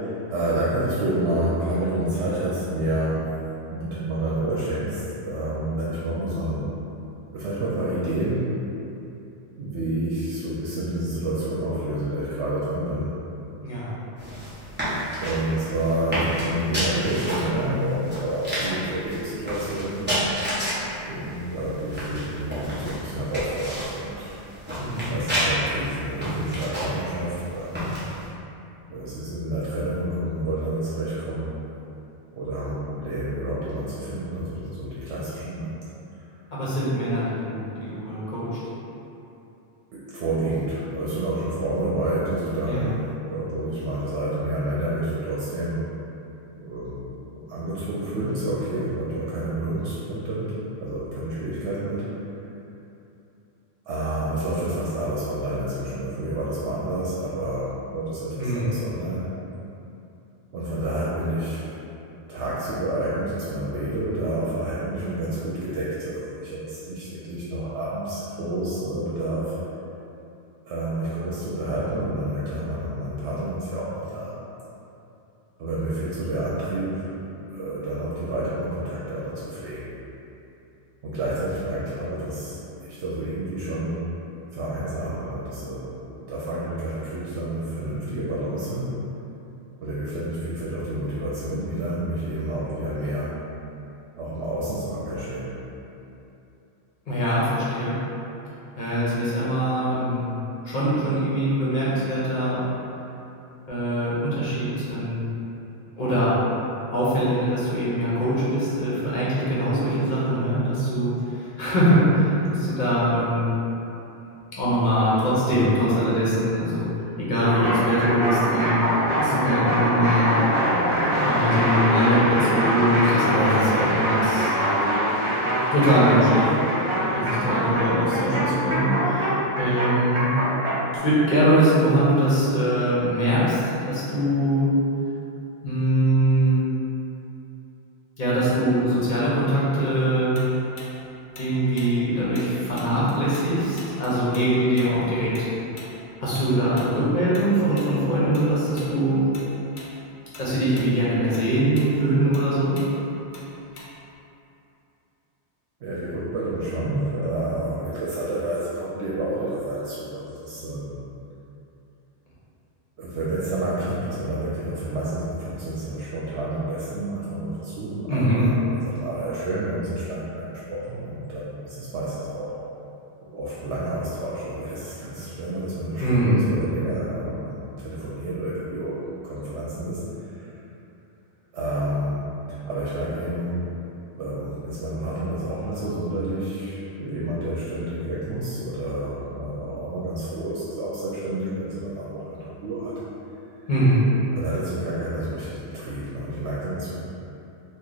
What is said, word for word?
Äh, danke, dass du mal 'n paar Minuten Zeit hast, mir und mal darüber schenkst. Ähm, ich brauche mal so 'n vielleicht mal 'n paar Ideen, wie ich so 'n bisschen diese Situation auflöse, in der ich grade drin bin. Und zwar ähm, habe ich und, äh, diese Lebenssituation, da bin ich so 'n bisschen herausfordernd. Mhm. Das ist natürlich eine Partnerschaft, ähm, da ist jetzt in der Trennung und wollen damit zurechtkommen oder haben 'n Problem, überhaupt jemanden zu finden. Also, das sind so die klassischen Aber es sind Männer, die du die du, äh, coachst? Vorwiegend. Es sind auch schon Frauen dabei, die sich Ja. dann äh, wo sich mal sagen: „Ja, Männer mich trotzdem, ähm, angezogen fühlen, ist ja okay, habe ich auch keine Berührungspunkte mit, also keine Schwierigkeiten mit.“ Ähm, es läuft ja fast alles online inzwischen. Früher war das mal anders, aber heute ist ja fast Mhm. alles online. Und von daher bin ich tagsüber eigentlich zu meinem Redebedarf eigentlich schon ganz gut gedeckt. Also, ich habe jetzt nicht wirklich noch abends groß, äh, Bedarf, äh, mich groß zu unterhalten. Und dann, ja klar, meine meine Partnerin ist ja auch noch da. Aber mir fehlt so der Antrieb, äh, dann auch die weiteren Kontakte einfach zu pflegen. Und gleichzeitig merke ich aber, dass ich da so irgendwie schon vereinsame und das, äh da frage ich mich dann, kriege ich da 'ne vernünftige Balance hin? Oder mir fehlt mir vielleicht auch die Motivation wieder, mich eben auch wieder mehr auch im Außen zu engagieren. Ja, verstehe. Äh, zunächst einmal, ähm, schon schon irgendwie 'n bemerkenswerter, äh, Unterschied, ähm, oder auffällig, ne, dass du eben ja Coach bist, äh, für eigentlich genau solche Sachen, ne? Dass du dass du da, ähm, auch noch mal trotzdem trotz alledessen, also egal in welchem Alter du bist, ähm, dass du da auch noch mal, äh, so 'ne Meinung dazu holen möchtest, auch ist ja irgendwas total menschlich, äh, sich da darüber austauschen zu können. Ähm, ich würde gerne wissen, woran du das, äh, merkst, dass du hm ja, dass du soziale Kontakte irgendwie dadurch vernachlässigst, also gehen die dir auch direkt hast du da Rückmeldungen von von Freunden und so was, dass du dass sie dich irgendwie gerne mehr sehen würden oder so? Ja, die Rückmeldung schon. Äh, interessanterweise kommen die aber auch nicht auf einen zu. Also, das, ähm wenn wenn's dann mal klappt, dann wirklich auch für meistens funktioniert's immer spontan am besten, einfach mal versuchen, Mhm. aber man sagt: „Ah, ja schön, wir haben uns jetzt schon lange nicht mehr gesprochen.“ Und dann ist es meistens auch oft 'n langer Austausch. Also, es ist ganz schnell, dass man 'ne Stunde Mhm. oder länger am Telefonieren oder Videokonferenzen ist. Ähm, aber ich merke eben, ähm, jetzt meine Partnerin ist auch nicht so sonderlich jemand, der ständig weg muss oder, äh, auch mal ganz froh ist, ist auch selbstständig, wenn sie dann auch mal ihre Ruhe hat. Mhm. Und da hat jetzt so gar keiner so richtig den Trieb, ne? Und ich merke dann so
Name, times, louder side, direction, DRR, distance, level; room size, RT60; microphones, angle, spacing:
voice 1, 0.0-3.3 3.7-6.7 7.3-8.6 9.6-13.2 15.2-20.2 21.1-24.3 24.7-27.7 28.9-31.6 32.3-35.7 36.2-36.3 39.9-45.8 46.6-50.5 50.8-52.1 53.9-59.3 60.5-61.7 62.3-69.6 70.7-74.4 75.6-80.0 81.0-84.2 84.5-88.9 89.8-93.4 94.2-95.6 155.8-161.0 163.0-172.6 173.2-180.5 181.5-183.7 184.1-192.9 194.3-196.9, right 1 dB, 80° right, -7 dB, 0.9 m, -29 dB
voice 2, 13.6-13.9 24.8-25.1 36.5-38.6 42.6-42.9 58.4-58.7 97.1-98.0 98.8-100.3 100.6-102.7 103.7-105.2 106.0-106.4 106.9-113.5 114.5-120.3 121.2-124.5 125.7-130.3 130.9-134.7 135.6-136.6 138.2-140.4 141.4-145.4 146.2-149.3 150.4-152.8 168.1-168.4 176.0-176.4 193.7-194.0, equal, 45° left, -8 dB, 1.0 m, -22 dB
sound 1, 14.2-28.3, equal, 10° right, 0.8 m, -31 dB
sound 2, 117.4-131.0, equal, 40° right, 0.5 m, -23 dB
Tick-tock, 140.3-143.5 143.8-148.5 148.8-149.0 149.3-149.9 150.2-154.2, left 2 dB, 75° left, 0.9 m, -43 dB
3.1 x 2.4 x 3.8 m, 2.8 s
omnidirectional pair, 1.1 m